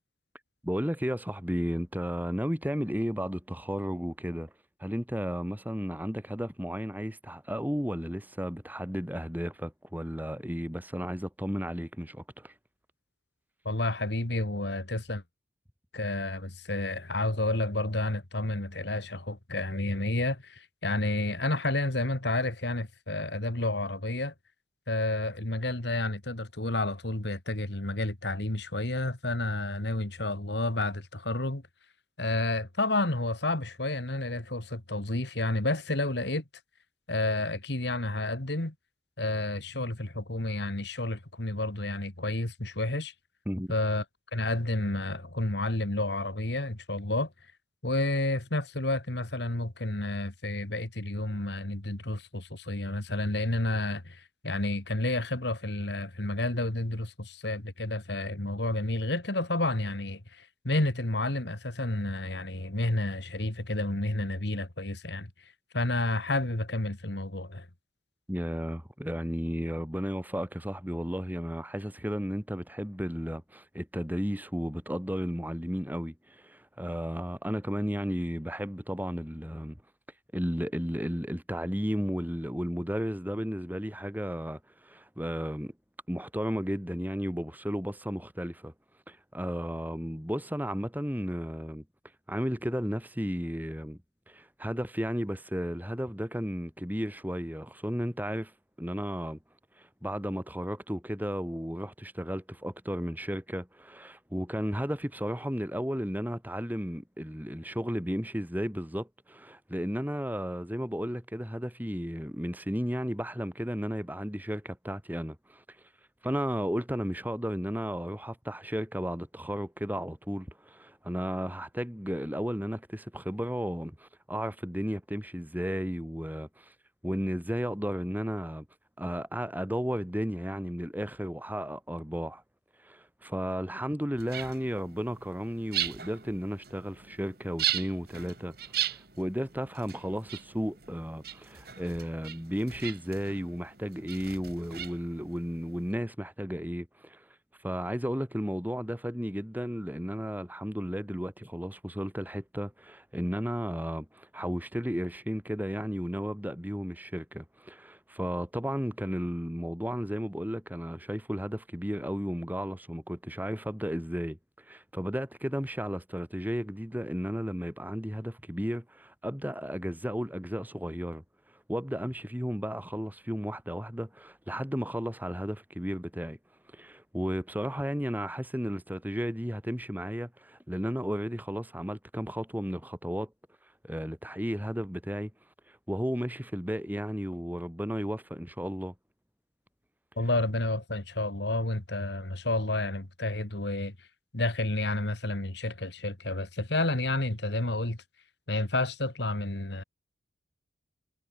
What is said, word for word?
بقولك ايه يا صاحبي؟ انت ناوي تعمل ايه بعد التخرج وكده؟ هل انت مثلا عندك هدف معين عايز تحققه، ولا لسه بتحدد اهدافك ولا ايه؟ بس انا عايز اطمن عليك مش اكتر. والله يا حبيبي وتسلم. آه، بس آه، عاوز اقول لك برضه يعني اطمن، ما تقلقش، اخوك آه، مية مية. يعني انا حاليا زي ما انت عارف يعني في آه، اداب لغة عربية. فالمجال ده يعني تقدر تقول على طول بيتجه للمجال التعليمي شوية، فانا ناوي ان شاء الله بعد التخرج. آه، طبعا هو صعب شوية ان انا الاقي فرصة توظيف يعني، بس لو لقيت آه، اكيد يعني هقدم. آه، الشغل في الحكومة يعني الشغل الحكومي برضه يعني كويس مش وحش. مم. ممكن أقدم آه، أكون معلم لغة عربية إن شاء الله. وفي نفس الوقت مثلا ممكن آه، في بقية اليوم آه، ندي دروس خصوصية مثلا، لأن أنا يعني كان ليا خبرة في ال- في المجال ده ودي دروس خصوصية قبل كده، فالموضوع جميل. غير كده طبعا يعني مهنة المعلم أساسا آه، يعني مهنة شريفة كده ومهنة نبيلة كويسة يعني. فأنا حابب أكمل في الموضوع ده. يا يعني ربنا يوفقك يا صاحبي. والله انا حاسس كده ان انت بتحب ال- التدريس وبتقدر المعلمين قوي. آه انا كمان يعني بحب طبعا ال ال ال ال- التعليم وال- والمدرس ده بالنسبة لي حاجة آم، محترمة جدا يعني، وببص له بصة مختلفة. آم، بص أنا عامة آم، عامل كده لنفسي آم، هدف يعني، بس الهدف ده كان كبير شوية، خصوصا إن أنت عارف إن أنا بعد ما اتخرجت وكده ورحت اشتغلت في أكتر من شركة. وكان هدفي بصراحة من الأول إن أنا أتعلم ال- الشغل بيمشي إزاي بالظبط. لأن أنا زي ما بقولك كده هدفي من سنين يعني، بحلم كده إن أنا يبقى عندي شركة بتاعتي أنا. فانا قلت انا مش هقدر ان انا اروح افتح شركة بعد التخرج كده على طول. انا هحتاج الاول ان انا اكتسب خبرة، اعرف الدنيا بتمشي ازاي و... وان ازاي اقدر ان انا أ- ادور الدنيا يعني من الاخر واحقق ارباح. فالحمد لله يعني ربنا كرمني وقدرت ان انا اشتغل في شركة واتنين وتلاتة، وقدرت افهم خلاص السوق آه، آه، بيمشي ازاي ومحتاج ايه و- وال- وال- والناس محتاجة ايه. فعايز اقولك الموضوع ده فادني جدا، لان انا الحمد لله دلوقتي خلاص وصلت لحتة ان انا آه، حوشت لي قرشين كده يعني، وناوي ابدأ بيهم الشركة. فطبعا كان الموضوع زي ما بقولك انا شايفه الهدف كبير قوي ومجعلص، وما كنتش عارف ابدأ ازاي. فبدأت كده امشي على استراتيجية جديدة، ان انا لما يبقى عندي هدف كبير ابدأ اجزأه لاجزاء صغيرة، وابدأ امشي فيهم بقى، اخلص فيهم واحدة واحدة لحد ما اخلص على الهدف الكبير بتاعي. وبصراحة يعني انا حاسس ان الاستراتيجية دي هتمشي معايا، لان انا اوريدي خلاص عملت كام خطوة من الخطوات آه، لتحقيق الهدف بتاعي، وهو ماشي في الباقي يعني، وربنا يوفق ان شاء الله. والله ربنا يوفقك إن شاء الله. وأنت ما شاء الله يعني مجتهد وداخل يعني مثلا من شركة لشركة، بس فعلا يعني أنت زي ما قلت ما ينفعش تطلع من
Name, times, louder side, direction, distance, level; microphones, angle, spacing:
voice 1, 0.6-4.5 4.8-12.5 43.5-43.7 68.3-79.8 80.3-85.7 86.1-88.7 89.1-91.8 92.3-94.0 94.3-99.4 99.8-115.6 116.2-126.7 127.0-128.7 129.0-132.4 132.8-147.3 147.6-171.2 171.7-176.4 176.7-183.3 183.8-185.3 185.7-188.9, equal, 10° right, 7.9 m, -34 dB
voice 2, 13.6-15.2 15.9-24.3 24.9-31.6 32.2-36.4 37.1-38.7 39.2-43.1 43.7-44.0 44.3-47.3 47.8-65.3 65.7-67.7 190.2-193.9 194.3-198.0 198.5-199.8, left 2 dB, 65° left, 2.2 m, -30 dB
sound 1, 134.2-145.9, right 11 dB, 55° right, 5.5 m, -38 dB
head